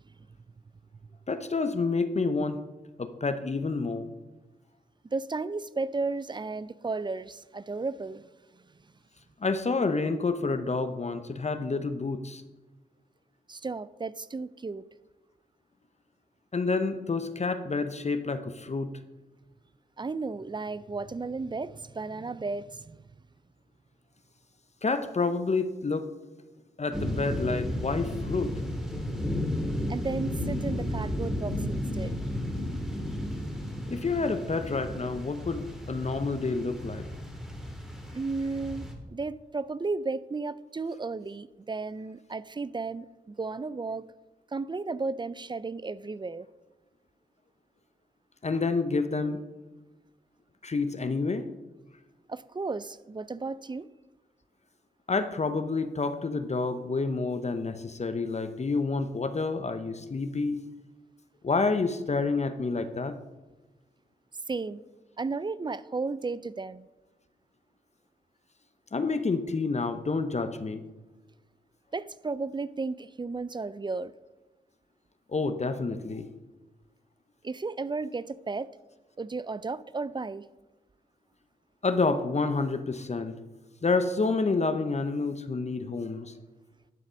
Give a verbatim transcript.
Pet stores make me want a pet even more. Those tiny sweaters and collars, adorable. I saw a raincoat for a dog once. It had little boots. Stop, that's too cute. And then those cat beds shaped like a fruit. I know, like watermelon beds, banana beds. Cats probably look at the bed like, why fruit? And then sit in the cardboard box instead. If you had a pet right now, what would a normal day look like? Mm, they'd probably wake me up too early, then I'd feed them, go on a walk, complain about them shedding everywhere. And then give them treats anyway? Of course, what about you? I'd probably talk to the dog way more than necessary. Like, do you want water? Are you sleepy? Why are you staring at me like that? Same. I narrate my whole day to them. I'm making tea now, don't judge me. Pets probably think humans are weird. Oh, definitely. If you ever get a pet, would you adopt or buy? Adopt one hundred percent. There are so many loving animals who need homes.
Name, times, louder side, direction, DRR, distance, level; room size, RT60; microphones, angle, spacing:
voice 1, 1.3-2.6 3.0-4.1 9.4-12.4 16.5-18.9 24.8-26.1 26.8-28.5 33.9-37.0 48.4-49.4 50.6-51.5 55.1-60.6 61.4-63.2 68.9-70.8 75.3-76.3 81.8-83.4 83.8-86.3, left 3 dB, 40° left, 9 dB, 0.7 m, -29 dB
voice 2, 5.1-8.2 13.5-14.8 20.0-23.0 29.9-32.1 38.1-44.0 44.5-46.5 52.3-53.9 64.5-64.8 65.2-66.9 71.9-74.1 77.4-78.7 79.2-80.5, right 3 dB, 25° right, 18 dB, 0.4 m, -34 dB
sound 1, 26.9-38.9, left 1 dB, 5° right, 2.0 m, -33 dB
11.0 x 4.1 x 6.2 m, 1.1 s
cardioid pair, 45°, 18 cm